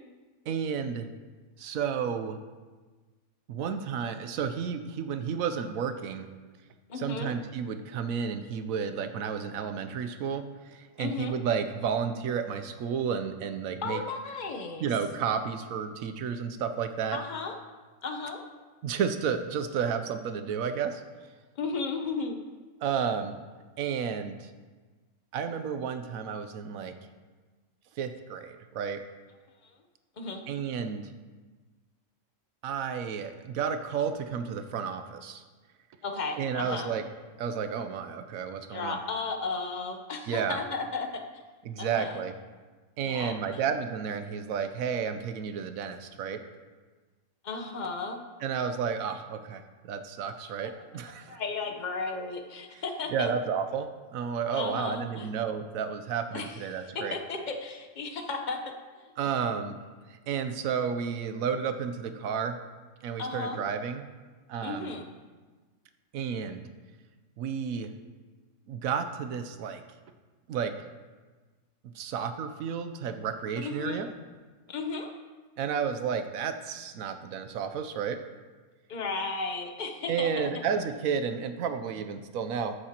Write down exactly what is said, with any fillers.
And so one time so he he when he wasn't working, Mhm. sometimes he would come in and he would like, when I was in elementary school, and he Mhm. would, like, volunteer at my school and and, like, make, Oh, you know, nice. copies for teachers and stuff like that. Uh-huh. Uh-huh. Just to just to have something to do, I guess. Mhm, mhm. Um, and I remember one time I was in, like, fifth grade, right? Mhm. Mhm. And I got a call to come to the front office, Okay. and I was Uh-huh. like I was like, "Oh my, okay, what's You're going all, on?" "Uh-oh." Yeah, Uh-huh. exactly. And my Yes. dad was in there and he's like, "Hey, I'm taking you to the dentist," right? Uh-huh. And I was like, "Oh, okay, that sucks," right? Right, you're like, "Great." Yeah, that's awful. I'm like, "Oh, wow, I Uh-huh. didn't even know that was happening today, that's great." Yeah. Um, and so we loaded up into the car and we started Uh-huh. driving, um, Mhm. and we got to this, like like, soccer field type recreation area, Mhm. Mhm. and I was like, "That's not the dentist's office," right? Right. And as a kid, and and probably even still now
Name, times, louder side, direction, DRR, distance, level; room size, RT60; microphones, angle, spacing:
voice 1, 0.5-1.1 1.6-2.4 3.5-6.3 7.0-14.0 14.8-17.2 18.8-21.0 22.8-23.4 23.8-24.5 25.3-27.0 28.0-29.0 30.5-31.1 32.6-35.4 36.4-37.0 37.4-39.0 40.3-40.6 41.7-42.3 43.0-46.4 48.4-51.4 53.1-57.2 59.2-59.8 60.1-62.6 63.0-64.0 64.5-64.9 66.1-66.6 67.4-67.9 68.7-69.8 70.5-70.7 71.9-74.1 75.6-78.2 80.1-82.8, right 7 dB, 90° right, 8 dB, 1.1 m, -32 dB
voice 2, 6.9-7.3 11.0-11.4 13.8-14.9 17.1-17.6 18.0-18.4 21.5-22.4 29.6-29.7 30.2-30.4 36.0-36.9 38.7-41.2 41.8-42.2 43.0-43.6 47.4-48.2 50.4-50.5 51.2-53.3 54.5-55.3 56.3-58.6 59.0-59.1 63.2-63.6 64.6-65.1 73.6-74.1 74.7-75.1 78.9-80.6, left 4 dB, 40° left, 4 dB, 1.0 m, -34 dB
13.5 x 9.7 x 2.9 m, 1.3 s
omnidirectional pair, 1.4 m